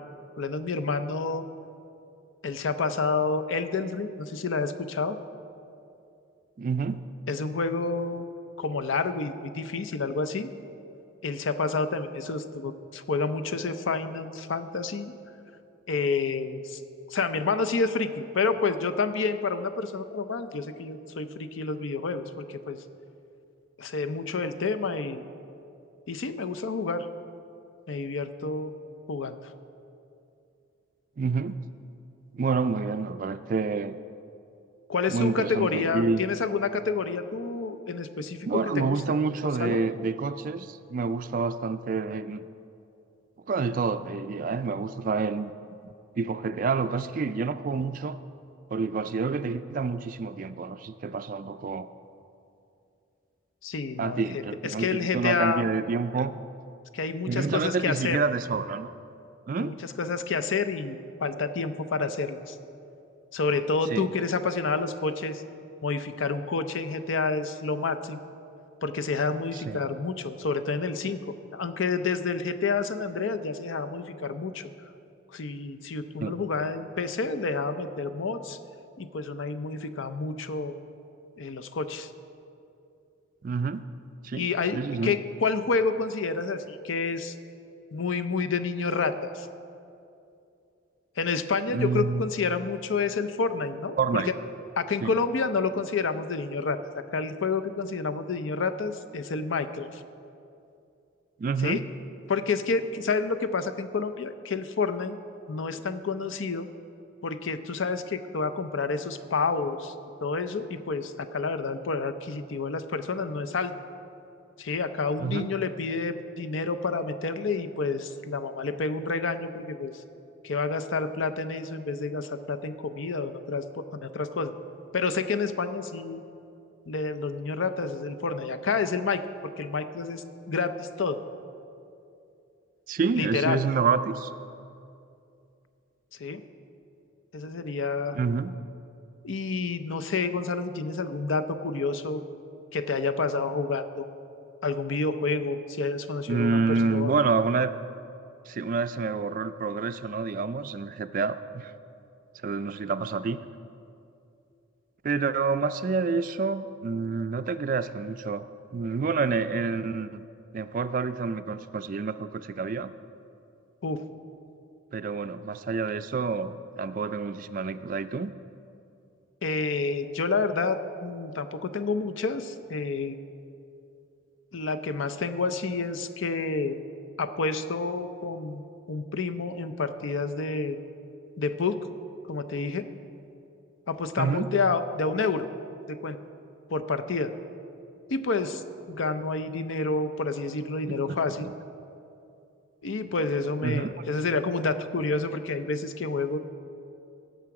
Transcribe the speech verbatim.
Por lo menos mi hermano, él se ha pasado Elden Ring, no sé si la has escuchado. Ujú. Es un juego como largo y muy difícil, algo así. Él se ha pasado también esos, juega mucho ese Final Fantasy. Eh, s- o sea, mi hermano sí es friki, pero pues yo también, para una persona normal, yo sé que yo soy friki de los videojuegos, porque pues sé mucho del tema y, y sí, me gusta jugar, me divierto jugando. Ujú. Bueno, muy bien, me parece ¿Cuál es muy tu interesante. categoría? Y ¿Tienes alguna categoría tú en específico que bueno, te me gusta guste? mucho ¿Salud? de, de coches, me gusta bastante de, un poco de todo, te diría, ¿eh? Me gusta también tipo G T A. Lo que pasa es que yo no juego mucho porque considero que te quita muchísimo tiempo. No sé si te pasa un poco Sí, a no, el ti, que G T al es final que te el quita una cantidad G T A, de tiempo es que hay que muchas muchas cosas veces que ni hacer, siquiera te sobra, ¿no? hay ¿Mm? muchas cosas que hacer y falta tiempo para hacerlas. Sobre todo tú Sí, que eres apasionado de los coches, modificar un coche en G T A es lo máximo, porque se deja sí. modificar mucho, sobre todo en el cinco. Aunque desde el G T A San Andreas ya se dejaba modificar mucho. Si, si uno lo jugaba en P C, le dejaba meter mods y pues uno ahí modificaba mucho eh, los coches. Ujú. Sí, ¿Y sí, hay, sí, sí. qué, cuál juego consideras así que es muy, muy de niños ratas? En España yo creo que Mm, consideran mucho es el Fortnite, ¿no? Fortnite, Porque acá en sí. Colombia no lo consideramos de niños ratas. Acá el juego que consideramos de niños ratas es el Minecraft, Ujú. ¿sí? Porque es que, que ¿sabes lo que pasa acá en Colombia? Que el Fortnite no es tan conocido porque tú sabes que te va a comprar esos pavos y todo eso y pues acá la verdad el poder adquisitivo de las personas no es alto. Sí, acá un Ujú. niño le pide dinero para meterle y pues la mamá le pega un regaño porque pues, ¿qué va a gastar plata en eso en vez de gastar plata en comida o en otras, po- en otras cosas? Pero sé que en España sí, le- los niños ratas es el Fortnite, y acá es el Minecraft, porque el Minecraft es gratis todo, Sí, eh, sigue literal, siendo gratis. ¿sí? Ese sería, Ujú. y no sé, Gonzalo, si tienes algún dato curioso que te haya pasado jugando algún videojuego, si hayas conocido a alguna Mm, persona. bueno, alguna vez, sí, una vez se me borró el progreso, ¿no? Digamos, en el G T A. Se- No sé si te pasa a ti. Pero más allá de eso, mm, no te creas que mucho. Mm, Bueno, en, en, en Forza Horizon me cons- conseguí el mejor coche que había. Uf, Pero bueno, más allá de eso, tampoco tengo muchísima anécdota. ¿Y tú? Eh, yo la verdad mm, tampoco tengo muchas. Eh, la que más tengo así es que apuesto con un primo en partidas de, de P U C, como te dije. Apostamos Ujú. de a, de a un euro, de cuenta, por partida. Y pues gano ahí dinero, por así decirlo, dinero fácil. Y pues eso me, Ujú. eso sería como un dato curioso porque hay veces que juego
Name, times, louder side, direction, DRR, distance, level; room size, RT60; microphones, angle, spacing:
voice 1, 0.4-1.4 2.4-5.2 7.3-8.3 8.6-10.5 11.2-15.1 15.9-16.8 17.1-22.8 23.8-25.2 26.1-27.1 27.9-28.7 29.1-29.4 34.9-39.2 39.6-39.8 53.6-55.6 56.9-58.2 59.6-62.6 63.3-65.4 65.8-68.2 68.8-74.7 75.3-78.6 79.0-80.7 81.4-82.1 84.4-87.3 87.9-89.5 91.2-94.2 94.8-96.8 97.1-100.0 101.6-101.8 102.3-105.2 105.5-106.7 107.2-109.9 110.2-113.7 114.6-119.9 120.4-124.5 124.9-126.2 126.9-131.2 133.1-133.6 136.2-136.4 137.3-138.2 139.2-142.2 142.7-144.1 144.6-147.3 163.8-164.0 169.4-173.2 174.5-176.8 177.2-178.6 178.9-180.8 181.4-181.8 182.3-182.9 183.9-185.5 185.9-186.2 186.7-187.3 188.1-191.5 192.8-196.4, left 4 dB, 75° left, 11 dB, 0.5 m, -29 dB
voice 2, 6.6-7.0 31.2-31.6 32.3-34.0 35.1-36.2 38.5-42.4 43.5-45.5 46.2-48.2 48.7-51.9 54.0-56.4 57.3-58.9 59.5-59.8 63.9-64.1 69.7-69.8 76.2-76.4 83.4-83.9 84.2-85.1 91.7-92.2 94.0-94.3 95.0-95.2 101.4-101.8 115.2-115.5 132.9-134.3 138.1-138.5 146.3-147.7 148.5-151.7 152.4-153.4 155.0-158.5 158.7-160.2 160.5-162.9 164.9-168.3 184.2-184.5 191.4-191.5 193.6-193.9, right 4 dB, 40° right, 13 dB, 0.3 m, -28 dB
16.5 x 7.0 x 4.8 m, 2.6 s
head